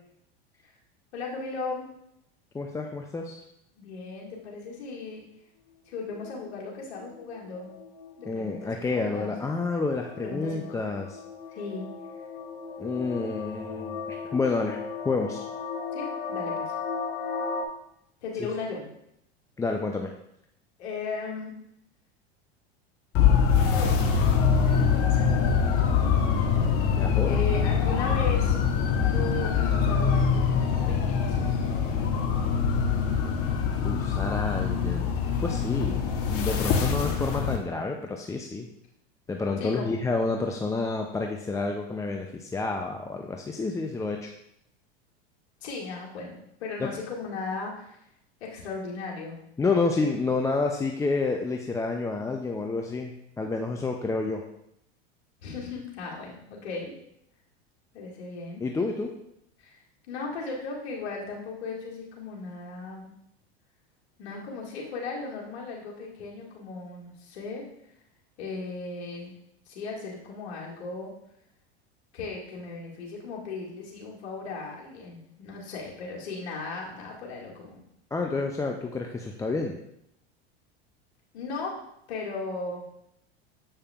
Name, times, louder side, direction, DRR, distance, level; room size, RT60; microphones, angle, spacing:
voice 1, 1.1-1.9 3.8-5.2 5.9-7.7 8.2-9.3 10.2-10.8 11.5-11.9 15.9-16.7 18.2-18.9 20.8-21.5 23.7-24.0 24.6-25.7 27.3-28.6 29.1-31.5 39.6-39.9 45.6-48.0 48.4-49.4 55.4-56.9 57.9-58.7 59.6-59.8 60.1-63.1 64.2-67.7 68.4-69.4 69.7-71.1 72.1-77.8 81.3-81.8 82.1-82.8, left 4 dB, 80° left, -3 dB, 2.0 m, -37 dB
voice 2, 2.5-3.4 8.2-11.2 12.8-14.8 15.0-15.4 18.4-18.5 19.6-20.1 27.0-27.3 33.8-35.1 35.4-36.0 36.3-38.7 39.3-44.3 46.8-46.9 49.6-54.4 58.6-59.1 78.1-79.7, left 3 dB, 10° left, 2 dB, 0.4 m, -29 dB
sound 1, 5.7-17.6, left 5 dB, 65° left, 1.1 m, -37 dB
sound 2, 23.1-37.6, left 6 dB, 45° left, 1.1 m, -24 dB
8.3 x 5.4 x 2.3 m, 0.77 s
hypercardioid pair, 100°, 32 cm